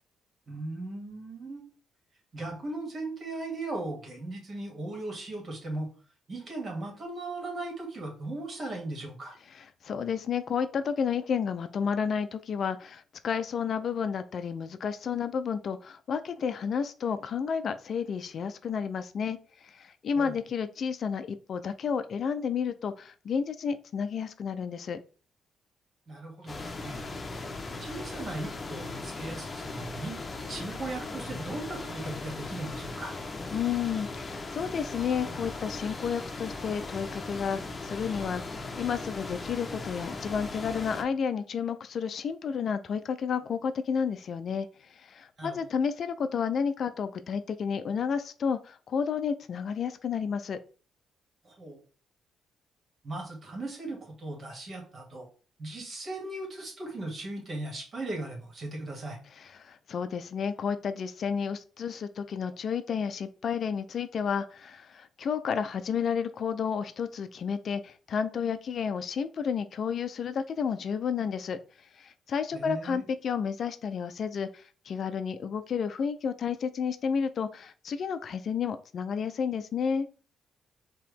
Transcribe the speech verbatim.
うーん。逆の前提アイデアを現実に応用しようとしても、意見がまとまらないときはどうしたらいいんでしょうか？そうですね。こういった時の意見がまとまらない時は、使えそうな部分だったり、難しそうな部分と分けて話すと考えが整理しやすくなりますね。今できおう。る小さな一歩だけを選んでみると、現実につなげやすくなるんです。なるほどですね。小さな一歩を見つけやすくするのに、進行役としてどんな声かけができるんでしょうか？うん、そうですね。こういった進行役として問いかけがするには、今すぐできることや一番手軽なアイデアに注目するシンプルな問いかけが効果的なんですよね。まずなるほど。試せることは何かと具体的に促すと行動につながりやすくなります。ほう。まず試せることを出し合った後、実践に移すときの注意点や失敗例があれば教えてください。そうですね。こういった実践に移す時の注意点や失敗例については、今日から始められる行動を一つ決めて、担当や期限をシンプルに共有するだけでも十分なんです。最初から完ええ。璧を目指したりはせず、気軽に動ける雰囲気を大切にしてみると、次の改善にもつながりやすいんですね。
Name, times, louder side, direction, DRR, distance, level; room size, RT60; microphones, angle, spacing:
voice 1, 0.5-1.6 2.3-5.9 6.3-9.4 20.2-20.4 26.1-27.0 27.8-30.2 30.5-33.2 45.4-45.6 51.4-51.8 53.0-55.3 55.6-59.2 72.5-73.0, right 2 dB, 45° right, 1 dB, 2.3 m, -38 dB
voice 2, 9.5-25.0 33.5-50.6 59.4-71.6 71.9-80.1, left 6 dB, 55° left, 11 dB, 0.4 m, -31 dB
sound 1, 26.5-41.0, left 3 dB, 30° left, 0.8 m, -38 dB
4.6 x 3.0 x 3.5 m, 0.37 s
cardioid pair, 90°, 0 cm